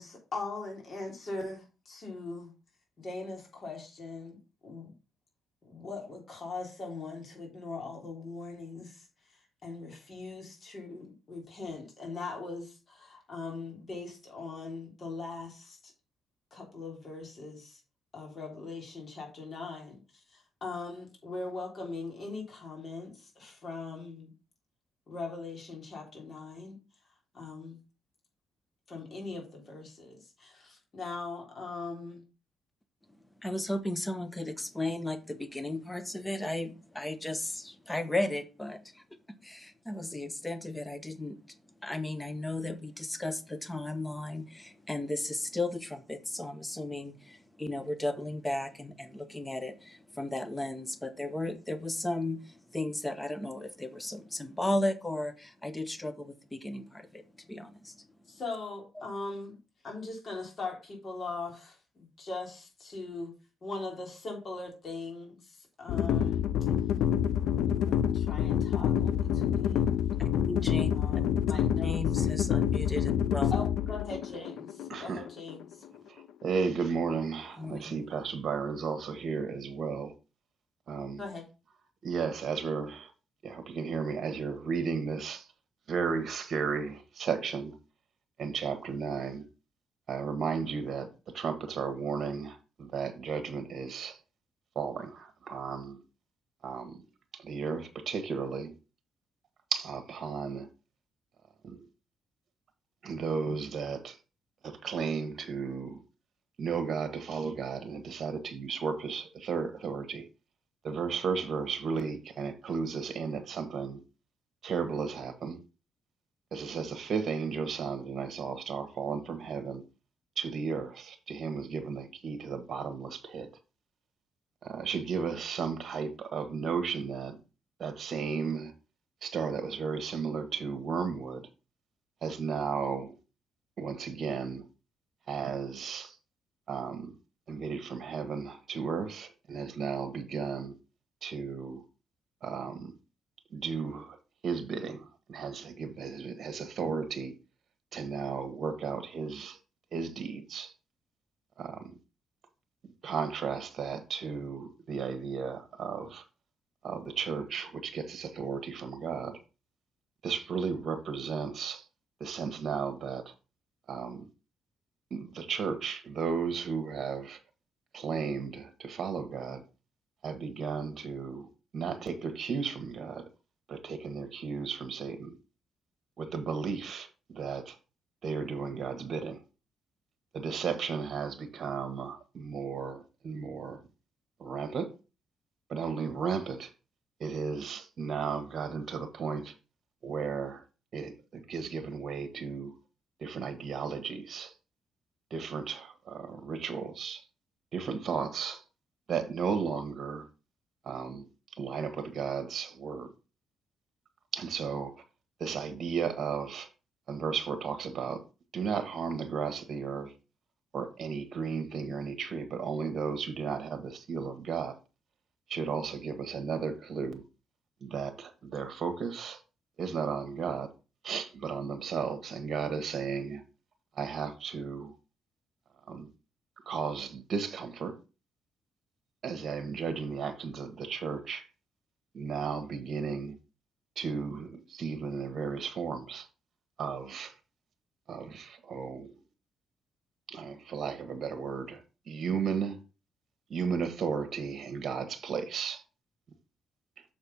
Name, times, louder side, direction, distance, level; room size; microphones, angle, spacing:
voice 1, 0.0-2.5 3.0-4.9 5.6-9.1 9.6-15.9 16.5-17.8 18.1-20.0 20.3-24.3 25.1-26.8 27.3-27.8 28.9-32.2 58.3-59.6 59.8-63.3 63.6-66.5 67.6-70.1 70.9-72.0 73.5-75.7 81.2-81.4, left 3 dB, 45° left, 3.6 m, -41 dB
voice 2, 33.4-39.0 39.4-58.1 70.2-70.9 71.8-73.7 77.6-78.0, left 1 dB, 10° left, 1.0 m, -35 dB
sound 1, 65.9-76.0, left 9 dB, 80° left, 0.5 m, -28 dB
voice 3, 74.9-75.2 76.1-80.1 80.9-81.2 82.0-83.1 83.4-85.5 85.9-87.8 88.4-89.5 90.1-91.1 91.3-94.2 94.7-96.0 96.6-97.0 97.3-98.7 99.7-100.7 101.6-101.8 103.0-104.2 104.6-106.0 106.6-110.3 110.8-114.0 114.6-115.6 116.5-119.8 120.4-123.5 124.6-127.4 127.8-128.7 129.2-131.5 132.2-133.2 133.8-134.7 135.3-136.2 136.7-137.1 137.5-140.7 141.2-141.8 142.4-142.9 143.5-144.2 144.4-147.3 147.9-149.6 149.9-150.7 151.6-152.0 153.0-156.2 156.8-159.4 160.2-161.8 162.2-163.3 163.9-164.3 165.1-167.4 167.9-169.6 170.2-171.5 171.7-173.2 173.7-175.4 176.2-177.8 178.2-179.4 180.3-183.8 184.4-184.9 185.7-186.7 187.2-189.5 190.0-190.6 190.9-192.7 193.2-194.5 195.3-197.2 197.7-198.6 199.1-200.3 200.8-201.2 201.5-203.1 204.3-205.0 205.4-206.7 207.1-208.2 208.5-210.1 210.7-214.8 215.5-217.2 217.8-219.4 219.8-220.7 221.0-223.4 223.9-224.9 225.9-226.1 226.6-228.0 229.2-231.5 232.1-233.4 234.0-236.3 236.8-237.3 238.1-239.1 240.3-242.8 243.5-245.8, right 6 dB, 55° right, 1.4 m, -34 dB
7.0 x 4.4 x 5.5 m
cardioid pair, 90°, 0 cm